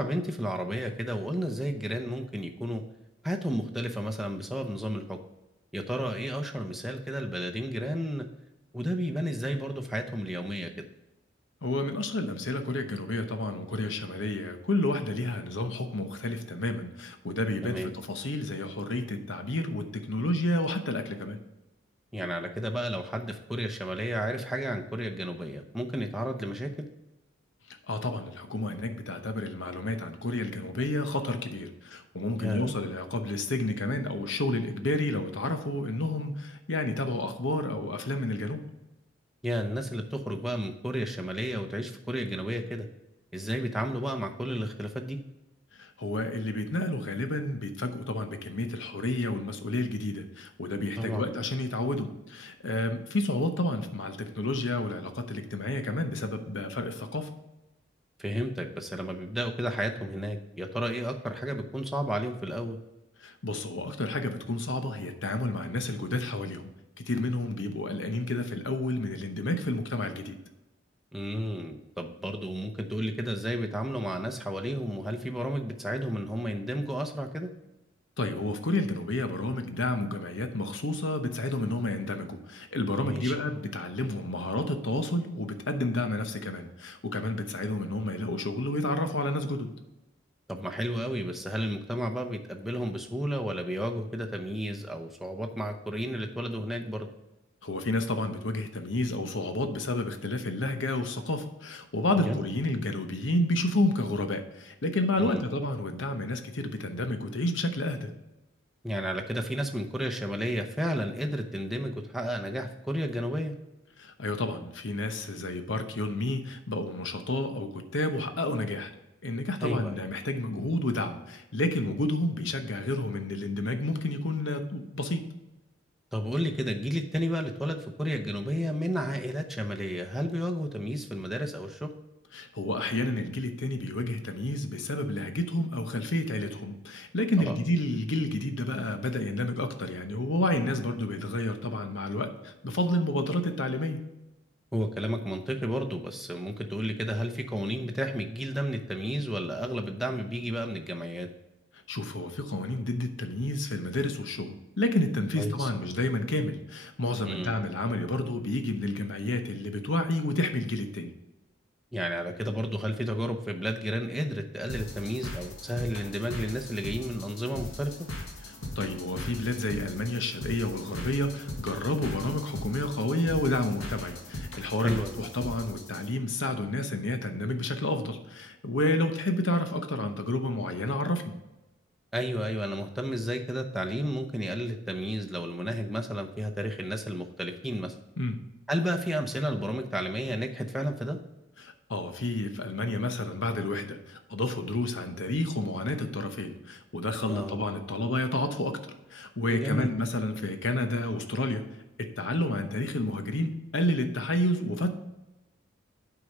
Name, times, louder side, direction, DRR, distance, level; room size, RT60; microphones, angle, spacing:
voice 1, 0.0-2.8 3.2-5.2 5.7-8.3 8.7-10.7 17.6-17.9 22.1-26.9 32.4-32.7 39.4-42.9 43.3-45.2 51.0-51.2 58.2-62.8 71.1-77.5 83.0-83.4 90.5-97.1 102.2-102.4 105.2-105.4 108.8-113.5 119.6-120.0 126.1-131.9 137.4-137.5 144.7-151.3 155.4-155.7 157.2-157.6 161.9-167.9 174.8-175.2 182.1-188.0 188.7-191.2 197.3-197.6 199.5-199.9, equal, ahead, 2 dB, 0.7 m, -32 dB
voice 2, 11.6-21.4 27.9-38.6 45.8-57.3 63.2-66.7 67.0-70.4 78.2-89.7 97.6-108.1 114.0-118.9 119.2-125.3 132.3-144.0 151.9-161.1 168.5-181.3 188.2-188.4 191.6-198.8 199.1-201.6 202.0-204.9, left 1 dB, 65° left, 7 dB, 0.9 m, -30 dB
sound 1, 164.7-176.1, left 1 dB, 85° left, 1.6 m, -40 dB
8.2 x 4.9 x 5.4 m, 0.97 s
head